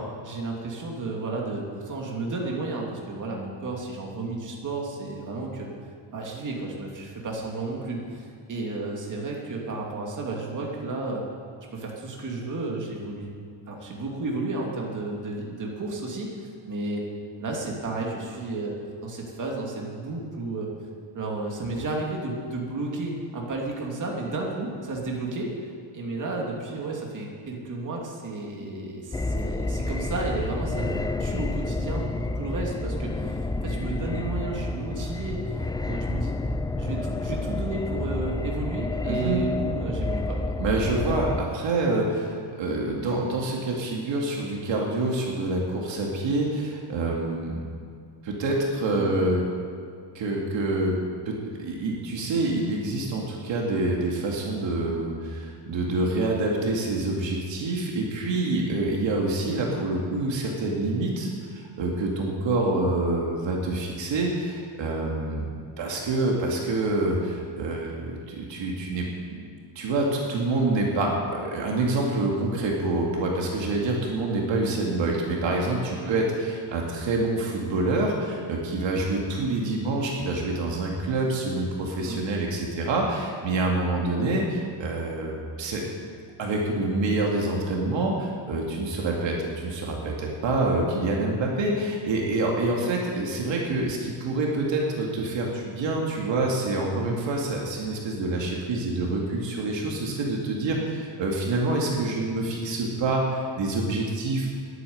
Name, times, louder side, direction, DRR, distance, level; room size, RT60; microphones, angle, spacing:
voice 1, 0.2-5.7 6.1-11.2 11.7-13.3 13.7-17.1 17.4-18.7 19.0-20.7 21.1-25.5 25.9-35.4 35.9-36.4 36.8-40.5 48.9-49.1 76.0-76.2 82.0-82.2 92.5-92.9, right 2 dB, 40° right, -1 dB, 2.7 m, -32 dB
sound 1, 29.1-41.4, left 2 dB, 10° left, 0.3 m, -29 dB
voice 2, 39.1-39.4 40.6-47.6 48.2-49.4 50.1-51.0 51.3-65.4 65.8-69.4 69.8-85.8 86.4-104.5, right 2 dB, 75° right, -1 dB, 2.4 m, -27 dB
11.0 x 9.5 x 9.5 m, 2.2 s
cardioid pair, 140°, 45 cm